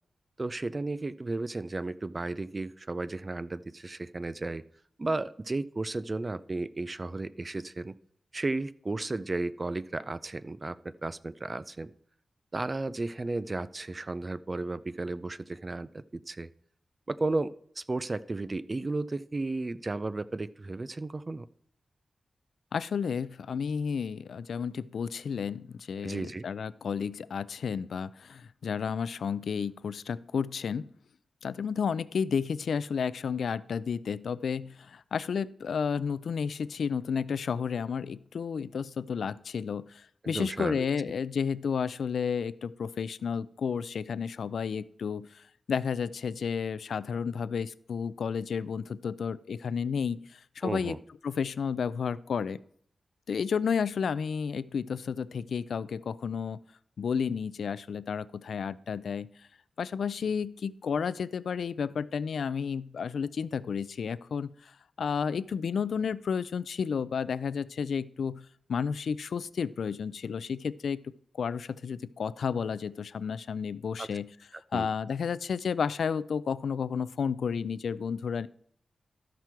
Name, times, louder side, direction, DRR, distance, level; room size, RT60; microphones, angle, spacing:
voice 1, 0.4-4.6 5.0-7.9 8.3-11.9 12.5-16.5 17.1-21.5 26.0-26.4 40.2-40.9 50.6-51.0 74.0-74.1 74.7-74.9, right 2 dB, 25° right, 16 dB, 0.3 m, -34 dB
voice 2, 22.7-30.9 31.4-51.0 51.2-52.6 53.3-56.6 57.0-59.3 59.8-74.3 74.7-78.5, left 6 dB, 85° left, 17 dB, 0.3 m, -32 dB
13.0 x 5.9 x 4.6 m, 0.63 s
wide cardioid pair, 150°, 0 cm